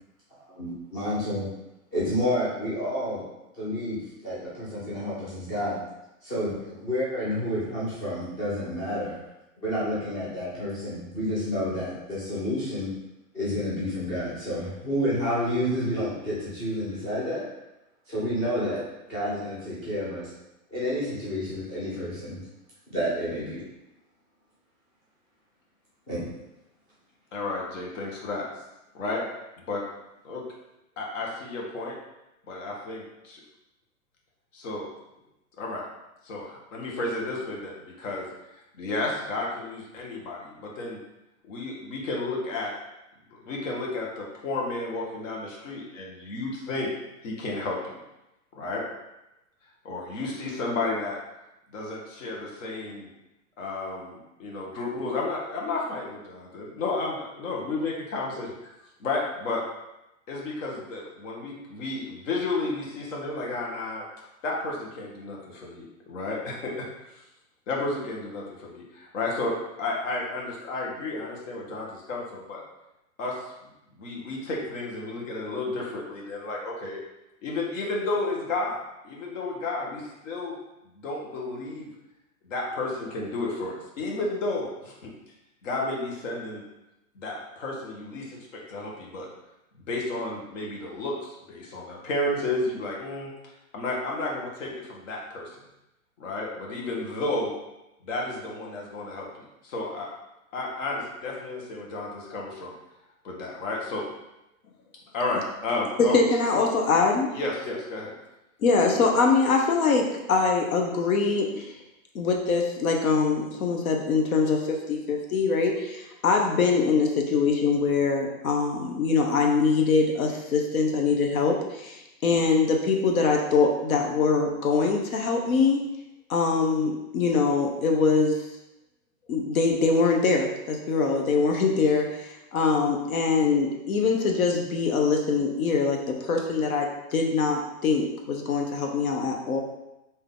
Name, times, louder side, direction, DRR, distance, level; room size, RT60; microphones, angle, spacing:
voice 1, 0.5-1.5 1.9-3.2 3.6-5.8 6.2-9.2 9.6-12.9 13.3-17.4 18.1-18.8 19.1-20.3 20.7-22.4 22.9-23.6 26.1-26.3, equal, 15° left, -9 dB, 0.4 m, -29 dB
voice 2, 27.3-28.5 28.9-29.2 29.6-29.8 30.2-30.4 31.0-32.0 32.5-33.4 34.5-34.9 35.6-35.9 36.2-38.3 38.8-41.0 41.4-42.7 43.3-46.9 47.2-47.8 48.5-48.8 49.8-51.2 51.7-53.1 53.6-59.6 60.3-64.1 64.4-67.2 67.7-69.5 69.8-72.6 73.2-73.5 73.9-77.0 77.4-78.8 79.0-80.6 80.9-81.9 82.4-85.1 85.6-86.6 87.1-89.3 89.8-93.3 93.7-95.6 96.2-97.5 98.0-100.1 100.5-102.7 103.2-104.0 105.1-106.2 106.5-106.6 107.3-108.1, left 2 dB, 60° left, -2 dB, 1.2 m, -32 dB
voice 3, 106.1-107.3 108.6-111.7 112.1-125.8 126.3-128.4 129.3-132.2 132.5-139.6, left 4 dB, 75° left, 1 dB, 0.9 m, -23 dB
3.6 x 2.8 x 3.7 m, 0.93 s
hypercardioid pair, 150°, 42 cm